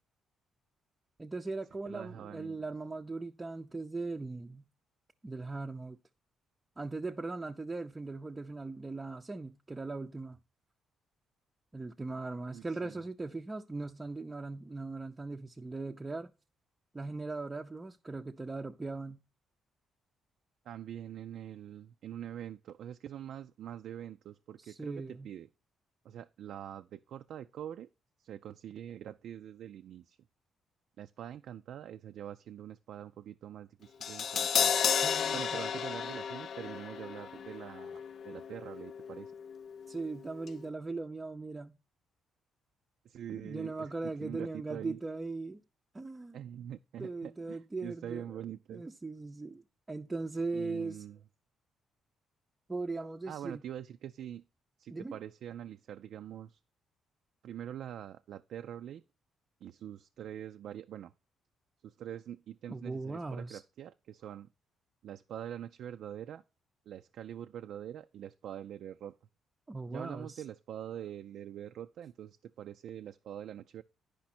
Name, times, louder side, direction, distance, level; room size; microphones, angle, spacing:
voice 1, 1.2-4.6 5.2-6.0 6.8-10.4 11.7-16.3 16.9-19.2 24.6-25.3 35.0-35.6 39.9-41.7 43.3-45.6 45.9-46.4 47.0-48.4 48.7-49.6 49.9-51.0 52.7-53.6 54.9-55.2 62.7-63.6 69.7-70.4, right 3 dB, 20° right, 0.5 m, -39 dB
voice 2, 1.9-2.6 12.5-13.0 20.7-25.5 26.0-27.9 28.2-30.2 31.0-34.7 35.3-39.3 43.0-45.0 46.3-48.8 50.5-51.2 53.3-54.4 54.8-56.6 57.4-59.0 59.6-61.1 61.8-64.5 65.0-66.4 66.9-69.2 69.9-73.8, right 10 dB, 75° right, 0.4 m, -44 dB
Crash cymbal, 34.0-40.2 40.4-40.6, left 7 dB, 60° left, 0.4 m, -33 dB
10.5 x 5.1 x 4.3 m
cardioid pair, 90°, 0 cm